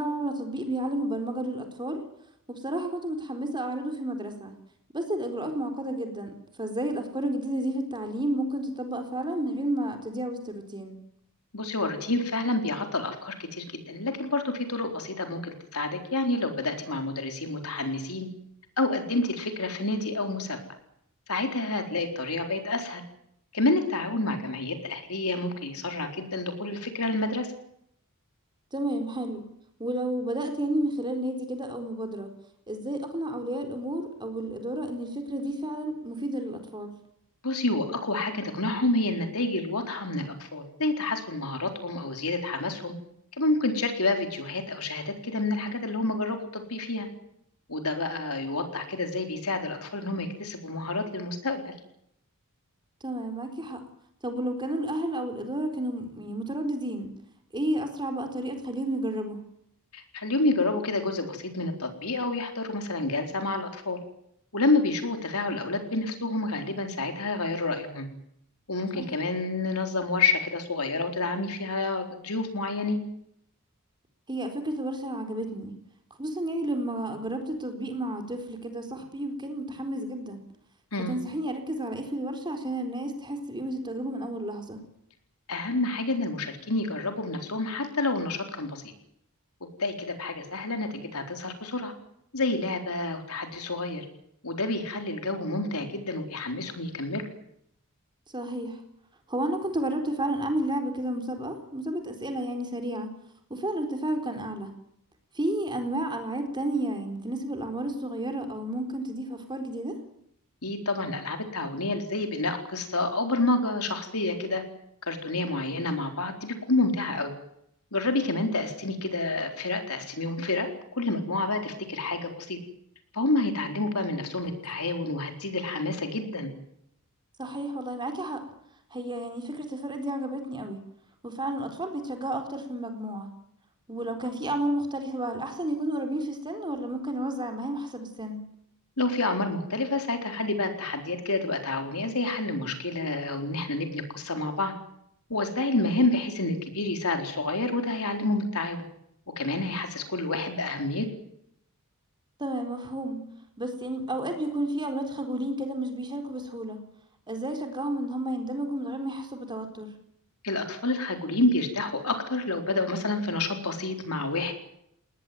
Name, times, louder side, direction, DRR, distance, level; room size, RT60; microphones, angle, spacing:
voice 1, 0.0-2.0 2.5-4.6 4.9-11.0 28.7-29.4 29.8-32.3 32.7-36.9 53.0-53.8 54.2-57.1 57.5-59.4 68.9-69.1 74.3-75.7 76.2-80.4 81.0-84.8 98.3-98.8 99.3-103.2 103.5-104.7 105.4-110.0 127.4-128.4 128.9-130.8 131.2-133.3 133.9-138.4 152.4-153.2 153.6-156.8 157.3-159.9, right 1 dB, 20° right, 5 dB, 4.1 m, -31 dB
voice 2, 11.5-18.3 18.8-20.6 21.3-23.0 23.5-27.5 37.4-42.9 43.4-47.1 47.7-51.7 59.9-64.0 64.5-68.1 68.7-73.0 80.9-81.1 85.5-88.8 89.8-91.9 92.3-94.0 94.4-97.2 110.6-114.6 115.0-117.3 117.9-122.6 123.1-126.5 139.0-144.7 145.3-148.8 149.4-151.1 160.4-164.5, left 2 dB, 85° left, 5 dB, 4.2 m, -29 dB
20.5 x 19.5 x 9.1 m, 0.73 s
head